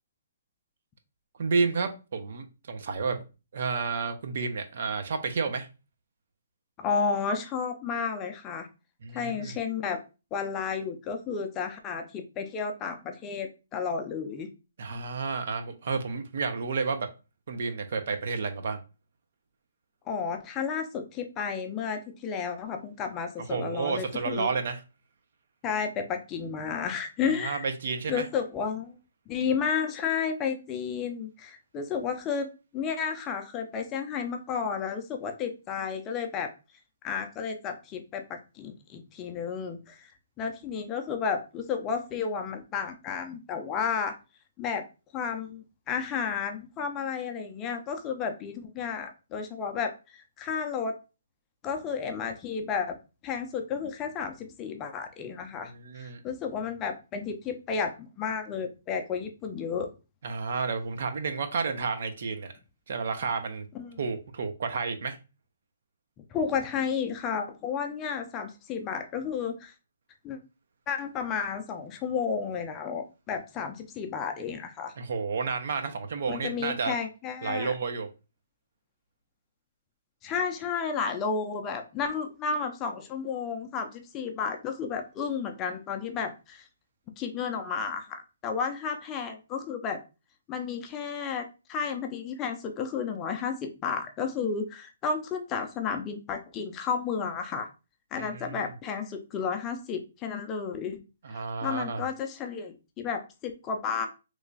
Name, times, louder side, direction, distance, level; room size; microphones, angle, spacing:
voice 1, 1.4-3.3 3.5-5.7 9.0-9.5 14.8-17.1 17.5-18.8 23.5-24.8 27.4-28.3 55.6-56.2 60.2-62.5 62.9-63.7 64.0-65.2 75.0-76.9 77.4-78.1 98.2-98.7 101.2-102.0, right 5 dB, 60° right, 0.6 m, -31 dB
voice 2, 6.8-8.7 9.1-10.0 10.3-14.5 20.1-24.5 25.6-27.7 28.1-29.0 29.3-32.5 32.7-36.5 37.0-40.1 40.4-44.1 44.6-44.8 45.1-50.9 51.6-53.0 53.2-59.9 63.7-64.0 66.3-69.7 70.2-70.4 70.9-74.9 76.3-77.7 80.2-86.7 87.2-90.0 90.5-97.7 98.1-101.0 101.3-104.1, left 6 dB, 20° left, 0.5 m, -32 dB
3.1 x 2.2 x 3.9 m
hypercardioid pair, 155°, 0 cm